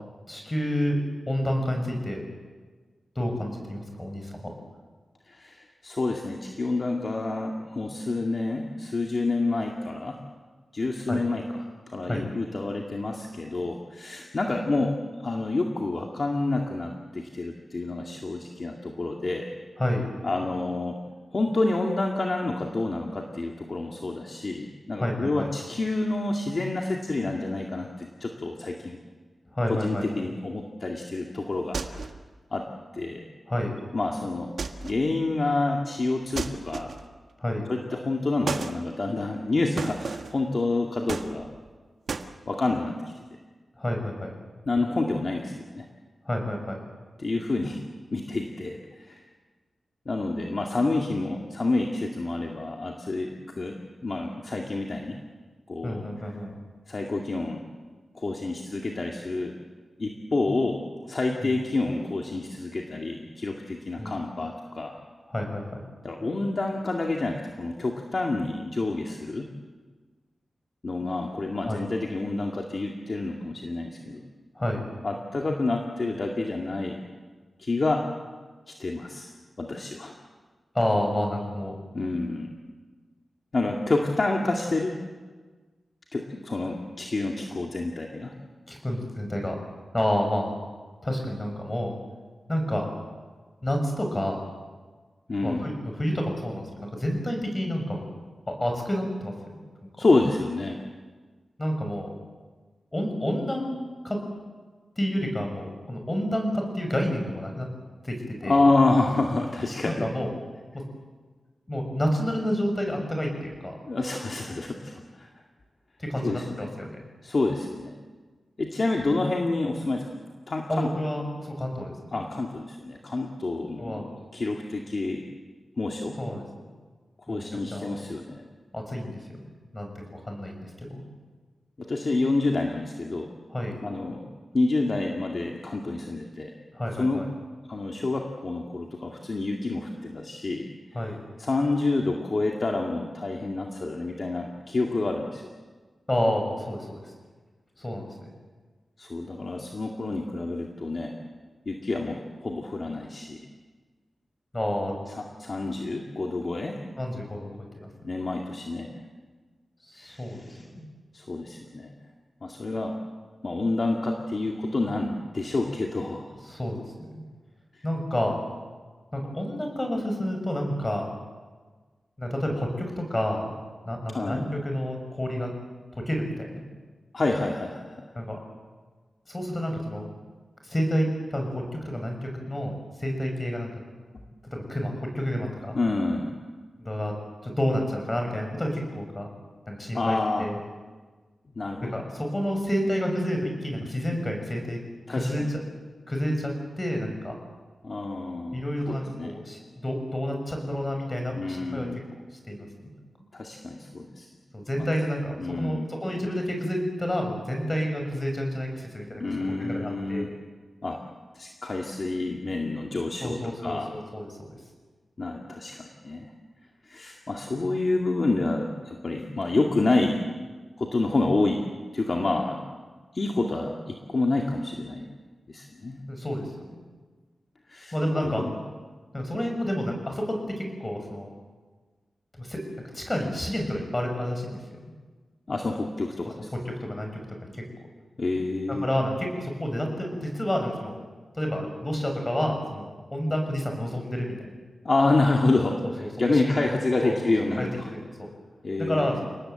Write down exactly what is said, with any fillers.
地球温暖化についてどう感じていますか、お兄さんは。そうですね、地球温暖化もう数年、数十年前から、十数はい。年前か、からよはい。く歌われてますけど、なんかもうあのよく分かんなくなってきてるっていうのが正直なところで、はい。あの本当に温暖化なのかどうなのかっていうところもそうだし、なんかはい。これははい。地球の自然な摂理なんじゃないかなってちょっと最近はい。個はい。人はい。的に思ったりしてるところがあって、はい。まあその原因が シーオーツー とか、はい。それって本当なのかな、なんかだんだんニュースが本当かどうかが分かんなくなってきてて、はい。はい。はい。何の根拠もないんですけどね、はい。はい。はい。っていうふうに見ていて、なので、まあ、寒い日も寒い季節もあれば暑く、まあ、最近みたいにこうん。うん。うん。う最高気温を更新し続けたりする一方を最低気温を更新し続けたり、記録的な寒波とか、はい。はい。はい。だから温暖化だけじゃなくてこの極端に上下するのがこれ、まあ、はい。全体的に温暖化って言ってるのかもしれないですけど、はい。あったかくなってるだけじゃない気がしてます、私は。ああ、まあ、なんかもうんなんか極端化してる、きょその地球の気候全体が。う、気候全体が、ああ、まあ、確かになんかもう、なんか、夏とか、うまあ、冬ん冬とかもそうなんですけど、なんか全体的になんかもう、あ、暑くなってますよね。なんか、そうですよね。なんかもう、温温暖化っていうよりかはもう、この温暖化っていう概念がもうなくなってきてて、ああ確かなんかに。もう、もう、もうナチュラルな状態であったかいっていうか、っあそうそうそうていう感じになっそうですね。てますよね。そうですよね。えちなみにどの辺にお住まいですか？たあ、僕関は、そう、関東ですね。あ関東ですよね。関東僕は、も記録的猛暑そうなんですよ。更めちゃ新くちゃしてますよね。暑いんですよ。なんていうかわかんないんですけど。私はよんじゅう代なんですけど、はい。あのにじゅう代まで関東に住んでて、はい。はそい。はのあの小学校の頃とか普通に雪も降ってたし、い。はい。さんじゅうど超えたらもう大変な暑さだねみたいな記憶があるんですよ。ああ、そうです、そうです。そうなんですね。そうだからその頃に比べるとね、雪はもうほぼ降らないし、あささんじゅうごど超えあ、さんじゅうごど超えてますね。ね、毎年ね。そうですよね。そうですよね。まあそれが、まあ、温暖化っていうことなんでしょうけど、そうですね。なんか、なんか温暖化が進むと、なんか、な例えば北極とか、ななんか南は極の氷が溶けるみたいな。いはいはいはいはい。なんか、そうするとなんかその、生態、多分北極とか南極の生態系がなんか、例えばクマ、北極熊とかうんがちょっとどうなっちゃうかなみたいなことが結構がなんか心配してて、ああなるなんほど。かそこの生態が崩れると一気になんか自然界の生態確かに。崩れちゃ崩れちゃって、なんかあいろいろとなんかこそうですね。うしどうどうなっちゃうんだろうなみたいなう心配は結ん構していますね。なんか確かにそうです。そう全まあ、体でなんかうそこのそんこの一部だけ崩れたらもう全体が崩れちゃうんじゃないか説みたいなうのがちょっと僕の中であって、んあ海水面の上昇とそうそうそうかそうそうですそうです。な確かにね。まあそういう部分ではやっぱりまあ良くないことの方が多いっていうか、まあいいことは一個もないかもしれないですよね。そうですよね。まあでもなんか、なるほど。なんかその辺もでもなんかあそこって結構その、せなんか地下に資源とかいっぱいあるらしいんですよ。あその北極とそうそう、かですか。北極とか南極とか結構。えだかえら結構そこを狙ってる、実はなんかその、例えばロシアとかはその温暖化実は望んでるみたいな。ああなるほど。そうそうそう、逆に開発ができるようになると。開発できる。そう。だから、ええ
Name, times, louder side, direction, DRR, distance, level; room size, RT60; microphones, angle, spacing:
voice 1, 0.3-1.0 1.3-2.2 3.1-4.4 11.1-11.2 12.1-12.3 19.8-20.0 25.0-25.5 29.5-30.2 33.5-33.7 37.4-37.6 43.8-44.3 46.2-46.8 55.8-56.5 61.4-61.5 64.0-64.2 65.3-65.7 71.6-71.8 74.6-74.8 80.7-81.8 88.7-89.6 89.9-90.5 91.0-92.0 92.5-92.9 93.6-94.4 95.4-98.0 98.6-99.3 101.6-102.1 102.9-103.7 104.0-104.2 105.0-107.7 108.0-108.6 109.8-110.3 111.7-113.7 116.0-116.9 120.7-121.9 123.8-124.1 126.2-126.4 127.3-127.4 127.7-127.9 128.7-129.2 129.7-131.0 133.5-133.7 136.7-137.3 140.9-141.2 146.1-147.0 147.8-148.3 154.5-154.9 157.0-157.9 159.8-160.8 166.5-166.8 167.8-168.4 169.1-171.1 172.2-173.5 173.8-175.5 176.1-176.6 178.1-178.4 179.3-180.1 180.6-183.8 184.4-185.8 186.8-187.1 187.4-189.3 189.7-190.6 191.9-194.8 195.1-195.4 196.1-196.5 196.8-197.3 198.5-201.9 202.5-202.9 204.5-210.3 213.2-214.6 226.1-226.8 227.9-228.5 229.1-231.3 232.4-232.6 232.9-234.6 236.8-237.1 237.4-237.6 238.7-241.0 241.3-244.5 246.2-246.6 247.0-247.1 247.6-247.7 248.2-248.3 248.8-249.3, equal, 20° left, 3 dB, 6.1 m, -29 dB
voice 2, 5.3-10.2 10.7-19.5 20.2-21.0 21.3-29.0 29.7-32.1 32.5-32.7 32.9-33.3 33.9-34.5 34.8-36.9 37.7-41.5 42.5-43.1 44.7-45.9 47.2-47.8 48.1-49.2 50.1-53.3 53.6-53.7 54.0-55.2 55.7-56.1 56.9-57.6 58.1-59.5 60.0-65.0 66.0-69.5 70.8-74.2 75.0-77.0 77.6-78.1 78.7-79.3 79.6-80.1 81.9-82.6 83.5-84.9 86.1-88.3 95.3-95.7 100.0-100.8 108.4-110.1 113.9-115.3 116.2-116.7 117.2-117.9 118.6-120.1 120.5-120.9 122.1-125.2 125.8-126.2 127.3-128.4 131.8-133.3 133.8-134.3 134.5-136.5 136.9-137.3 137.7-140.7 141.4-145.4 149.0-151.2 151.7-153.4 155.1-156.8 158.0-158.9 160.0-160.7 161.1-161.9 162.4-162.9 163.4-166.3 167.7-167.8 174.1-174.6 177.1-178.0 185.7-186.3 189.9-190.5 191.6-192.0 195.1-195.5 197.8-199.3 201.4-202.0 203.3-204.3 204.8-204.9 205.4-205.9 209.2-210.3 210.8-211.0 211.3-214.1 215.2-216.3 216.8-220.2 220.8-221.6 221.9-222.6 223.1-225.1 225.5-226.0 227.7-228.6 235.5-236.5 238.2-238.9 244.8-247.9 248.6-249.2, left 2 dB, 40° left, 1 dB, 2.2 m, -28 dB
sound 1, 31.7-32.3 34.6-35.1 36.3-37.2 38.5-38.8 39.8-40.4 41.1-41.7 42.1-42.3, right 4 dB, 70° right, 1.5 m, -33 dB
29.5 x 19.0 x 7.9 m, 1.4 s
wide cardioid pair, 135°, 0 cm